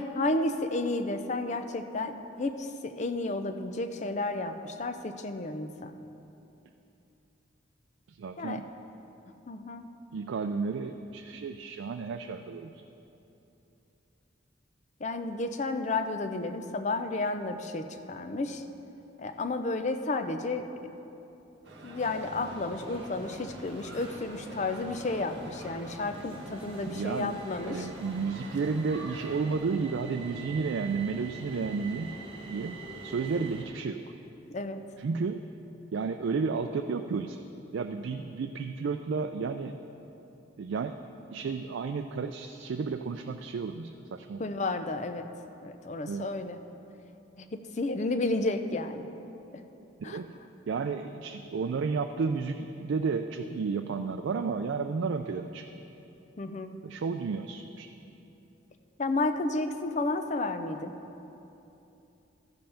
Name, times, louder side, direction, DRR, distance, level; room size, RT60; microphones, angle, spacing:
voice 1, 0.0-5.9 8.4-8.6 9.5-9.9 15.0-18.6 19.2-20.7 21.8-27.9 34.5-34.8 44.4-45.3 45.6-46.6 47.8-49.1 50.0-50.2 56.4-56.7 59.0-60.9, left 2 dB, 40° left, 8 dB, 0.5 m, -32 dB
voice 2, 8.1-8.7 10.1-12.7 26.9-27.4 27.6-32.2 32.5-34.0 35.0-35.4 35.9-37.4 37.7-39.8 40.6-41.0 41.3-44.5 46.0-46.3 50.0-50.3 50.7-55.7 56.8-57.9, right 5 dB, 80° right, 7 dB, 0.4 m, -32 dB
sound 1, 21.6-29.5, right 2 dB, 60° right, 1.5 m, -47 dB
sound 2, 22.0-33.6, right 2 dB, 30° right, 1.6 m, -45 dB
13.5 x 5.4 x 5.7 m, 2.9 s
head